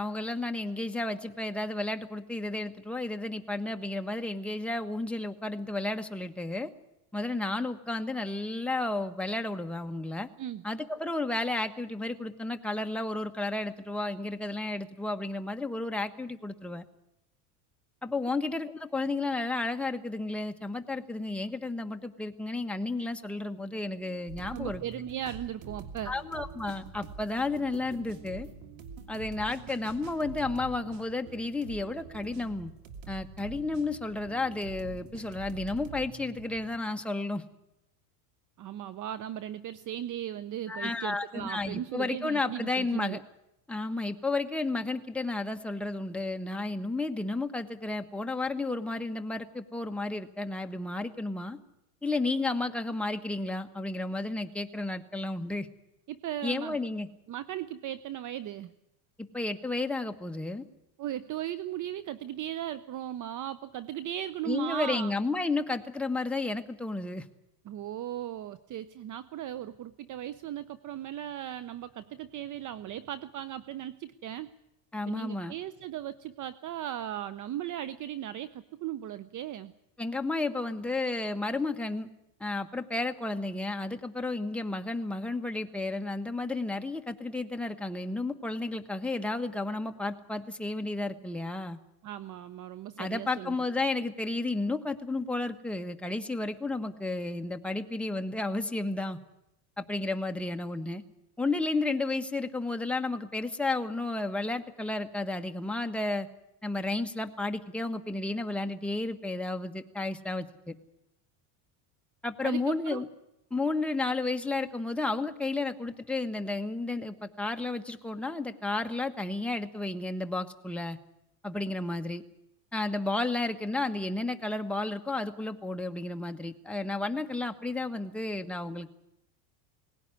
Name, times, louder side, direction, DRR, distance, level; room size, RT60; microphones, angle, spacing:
voice 1, 0.0-6.7 7.1-10.3 10.6-16.8 18.0-24.8 26.1-28.5 29.1-32.7 33.1-37.4 40.7-43.2 43.7-51.6 52.0-55.7 56.4-57.1 59.2-60.6 64.4-67.2 74.9-75.6 80.0-82.1 82.4-91.8 93.0-99.2 99.8-101.0 101.4-106.3 106.6-110.7 112.2-113.1 113.5-121.0 121.4-122.2 122.7-128.9, left 2 dB, ahead, 5 dB, 1.3 m, -32 dB
sound 1, 24.3-36.8, right 5 dB, 65° right, 2.8 m, -46 dB
voice 2, 24.5-26.1 38.6-43.2 56.1-56.8 57.3-58.7 61.0-65.1 67.6-74.5 75.1-79.7 92.0-93.6 112.4-113.0, right 11 dB, 40° right, 15 dB, 0.7 m, -37 dB
19.0 x 17.0 x 9.7 m, 0.86 s
supercardioid pair, 105°, 48 cm